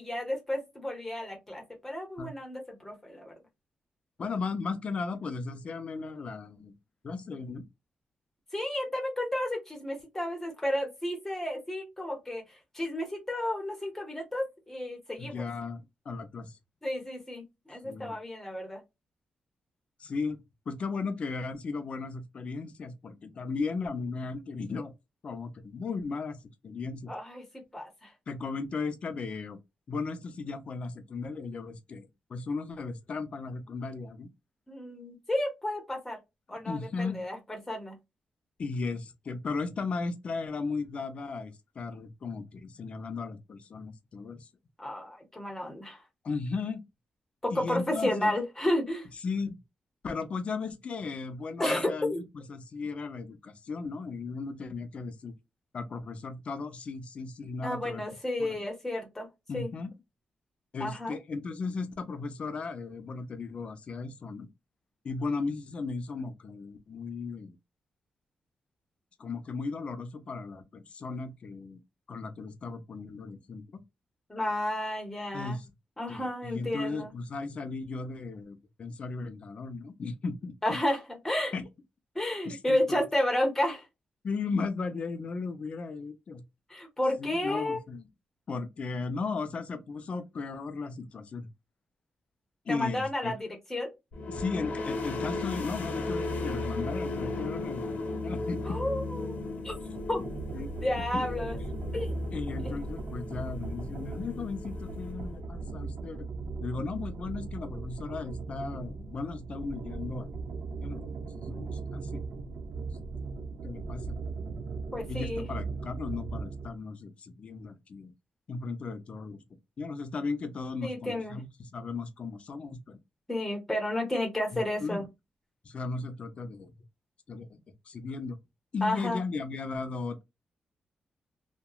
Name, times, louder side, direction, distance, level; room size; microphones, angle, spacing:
voice 1, 0.0-3.3 8.5-15.4 16.8-18.8 27.1-27.5 27.7-28.1 34.7-36.2 36.5-38.0 44.8-46.0 47.4-49.1 51.6-52.2 57.6-59.7 60.8-61.2 74.3-75.6 76.0-77.1 80.6-81.5 82.1-83.8 86.7-87.8 92.7-93.9 98.6-99.3 99.6-99.8 100.1-100.2 100.8-101.6 101.9-102.2 102.6-102.7 114.9-115.5 120.8-121.4 123.3-125.1 128.8-129.2, left 1 dB, 10° left, 0.8 m, -32 dB
voice 2, 4.2-6.7 7.0-7.6 15.2-16.6 17.8-18.2 20.0-20.4 20.7-24.9 25.2-26.4 26.6-27.1 28.3-29.6 29.9-34.3 36.6-37.2 38.6-44.5 46.2-46.8 47.5-48.3 49.2-49.5 50.0-55.3 55.7-58.0 58.4-58.6 59.5-59.9 60.7-64.5 65.0-67.6 69.2-71.8 72.1-73.6 75.3-75.7 76.1-80.5 81.5-81.7 82.5-83.0 84.2-86.4 87.2-88.1 88.5-91.5 92.7-93.3 94.3-98.8 100.5-100.7 101.1-101.3 102.3-106.3 106.6-110.3 110.8-112.2 113.6-114.2 115.1-118.1 118.5-119.4 119.8-123.0 124.5-125.0 125.6-126.7 127.3-127.6 127.9-128.4 128.7-130.2, left 4 dB, 40° left, 0.4 m, -36 dB
sound 1, 94.1-105.7, left 2 dB, 60° left, 0.8 m, -36 dB
sound 2, 99.3-116.8, right 4 dB, 55° right, 0.4 m, -39 dB
2.8 x 2.1 x 2.3 m
wide cardioid pair, 160°, 3 cm